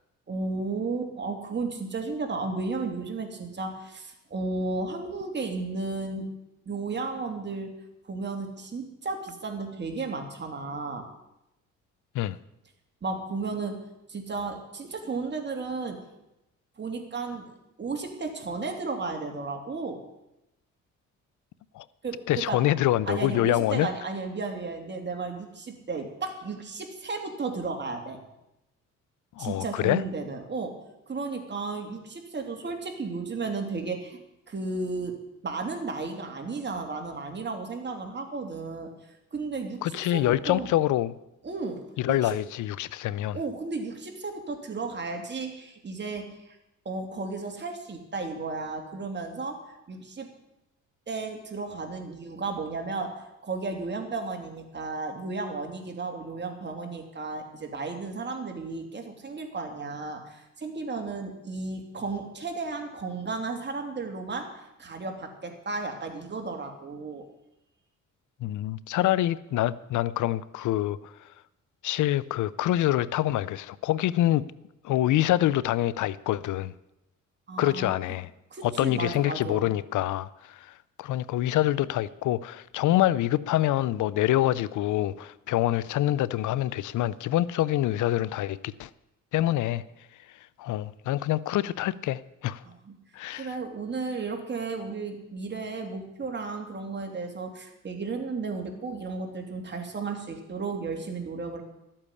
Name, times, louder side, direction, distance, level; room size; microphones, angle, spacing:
voice 1, 0.3-6.3 6.6-7.8 8.0-11.1 13.0-13.8 14.1-16.0 16.8-17.5 17.8-20.0 22.0-22.6 23.1-28.2 29.4-30.8 31.1-34.2 34.5-35.2 35.4-38.9 39.3-40.7 41.4-41.8 42.1-42.4 42.8-42.9 43.3-46.6 46.8-50.3 51.1-67.3 77.5-77.9 78.5-79.6 92.6-92.9 93.4-101.6, right 3 dB, 35° right, 2.9 m, -34 dB
voice 2, 22.3-23.9 29.4-30.0 39.8-41.1 42.0-43.4 68.4-71.0 71.8-74.4 74.8-76.7 77.6-78.3 78.6-80.6 81.0-88.9 89.3-89.8 90.6-92.6 93.2-93.5, left 14 dB, 75° left, 0.6 m, -26 dB
13.0 x 8.7 x 8.5 m
cardioid pair, 90°, 30 cm